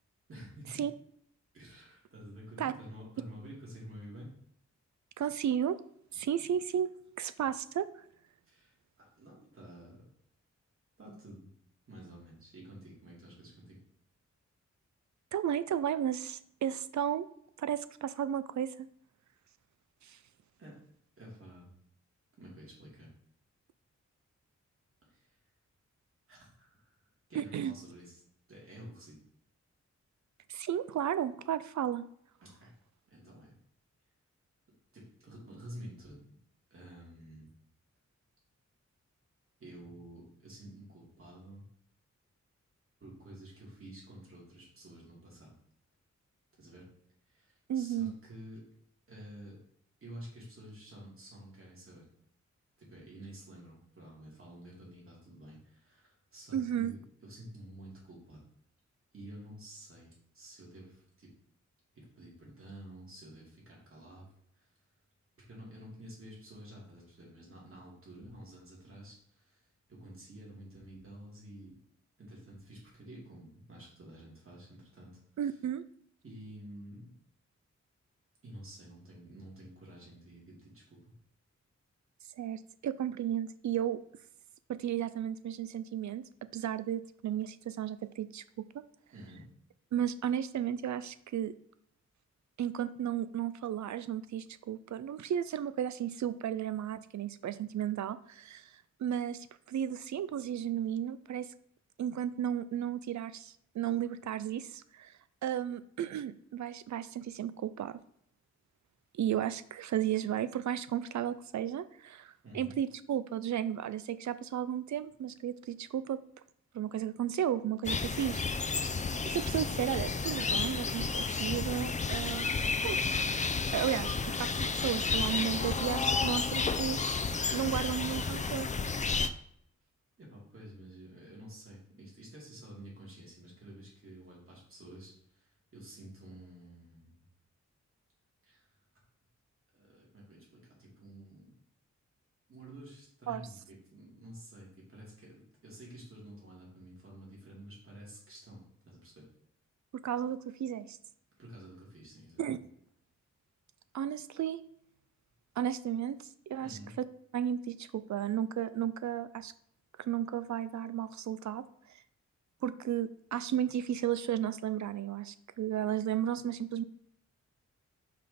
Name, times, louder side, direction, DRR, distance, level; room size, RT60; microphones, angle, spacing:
voice 1, 0.3-0.8 1.5-4.3 6.4-6.5 8.4-8.7 9.1-10.0 11.0-11.5 11.9-13.8 20.6-20.8 21.2-21.7 22.4-23.1 25.0-25.4 26.3-26.8 27.3-28.2 28.5-29.2 32.4-32.7 33.1-33.5 34.9-36.2 36.7-37.5 39.6-41.6 43.0-45.5 46.6-46.9 47.3-48.6 49.1-49.6 50.0-52.0 52.8-58.4 59.1-61.3 61.9-64.3 64.5-64.7 65.5-71.7 72.2-75.6 76.2-77.1 78.4-81.1 89.1-89.4 112.4-112.7 130.2-137.3 138.4-138.7 139.7-141.6 142.5-149.3 151.4-152.6 156.6-156.9, right 1 dB, 45° right, -4 dB, 2.8 m, -50 dB
voice 2, 5.2-5.8 6.1-6.9 7.2-7.9 15.3-17.2 17.6-18.9 20.0-20.2 27.3-27.7 30.5-32.0 47.7-48.1 56.5-56.9 75.4-75.8 82.4-84.0 84.7-86.2 86.5-88.8 89.9-91.5 92.6-98.7 99.0-101.5 102.0-105.1 105.4-108.0 109.1-116.2 116.7-118.5 119.2-122.5 122.8-123.0 123.7-128.7 143.3-143.4 149.9-151.0 152.4-152.6 153.9-154.6 155.6-156.2 156.5-156.8 157.3-159.5 160.0-161.6 162.6-166.8, right 10 dB, 75° right, 14 dB, 0.5 m, -34 dB
sound 1, 117.8-129.3, left 4 dB, 25° left, 0.4 m, -32 dB
5.6 x 3.7 x 5.3 m, 0.69 s
wide cardioid pair, 105°, 29 cm